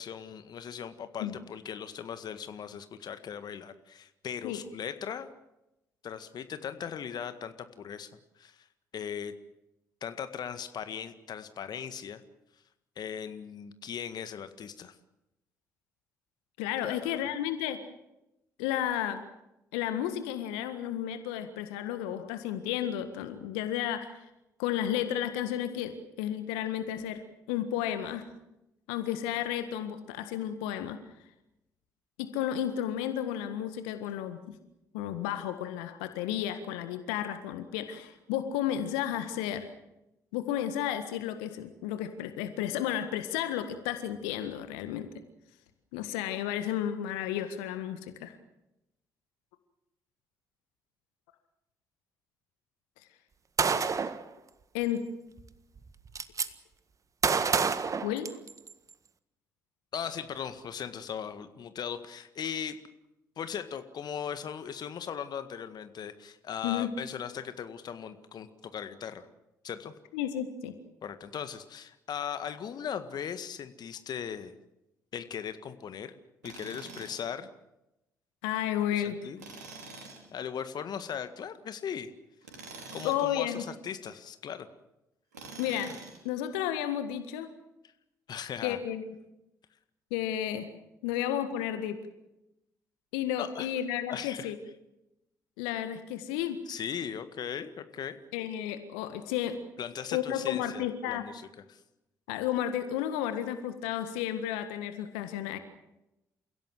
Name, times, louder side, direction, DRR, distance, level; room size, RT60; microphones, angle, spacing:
voice 1, 0.0-5.3 6.0-8.1 8.4-8.6 8.9-9.3 10.0-12.2 13.0-14.9 16.8-17.3 59.9-62.8 63.4-69.3 69.6-69.9 71.0-74.5 75.1-76.1 76.4-77.5 78.9-79.5 80.3-82.1 82.9-84.7 88.3-88.8 93.4-93.7 94.1-94.5 96.7-98.2 99.8-101.8, left 8 dB, 50° left, 11 dB, 1.8 m, -38 dB
voice 2, 16.6-17.8 18.6-19.2 19.7-24.2 24.6-27.2 27.5-28.3 28.9-31.0 32.2-34.6 34.9-39.7 40.3-45.1 45.9-48.3 53.7-53.9 54.7-55.0 58.0-58.3 66.6-66.9 70.1-70.7 78.4-79.2 83.0-83.6 85.6-85.9 86.3-87.5 88.6-89.1 90.1-90.7 91.0-92.0 93.1-94.6 95.6-96.6 98.3-99.6 100.1-101.3 102.3-105.6, left 11 dB, 75° left, 10 dB, 1.7 m, -32 dB
Gunshot gunfire, 53.6-54.2 55.4-55.5 55.8-56.5 57.2-58.7, right 5 dB, 40° right, 1.7 m, -27 dB
Tools, 76.4-77.3 79.4-80.3 82.4-83.3 85.3-86.3, right 4 dB, 85° right, 4.2 m, -45 dB
29.5 x 16.5 x 7.7 m, 0.90 s
figure-of-eight pair, 45°, 9 cm